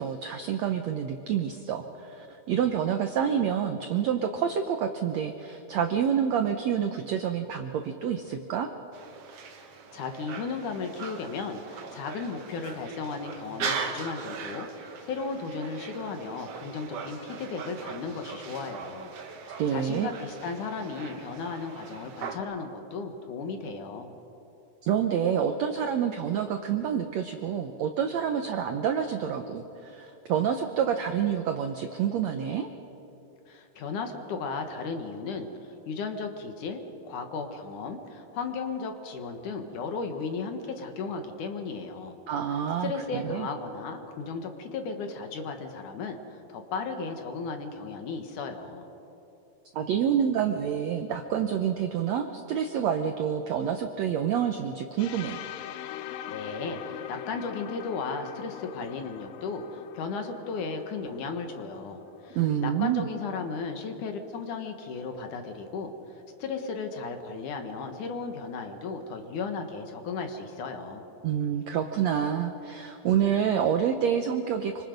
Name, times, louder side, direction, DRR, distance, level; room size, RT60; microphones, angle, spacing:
voice 1, 0.0-8.7 19.6-20.1 24.8-32.7 42.3-43.5 49.7-55.4 62.3-63.1 71.2-74.8, right 8 dB, 85° right, 6 dB, 1.5 m, -28 dB
sound 1, 8.9-22.4, right 5 dB, 55° right, 1.9 m, -40 dB
voice 2, 9.9-19.1 19.5-24.1 33.5-35.5 35.9-42.2 42.8-46.2 46.5-48.9 56.3-65.9 66.4-71.0, left 4 dB, 65° left, 5 dB, 2.6 m, -35 dB
sound 2, 55.0-62.8, left 10 dB, 85° left, 2.5 m, -42 dB
26.5 x 25.0 x 5.3 m, 2.9 s
omnidirectional pair, 4.3 m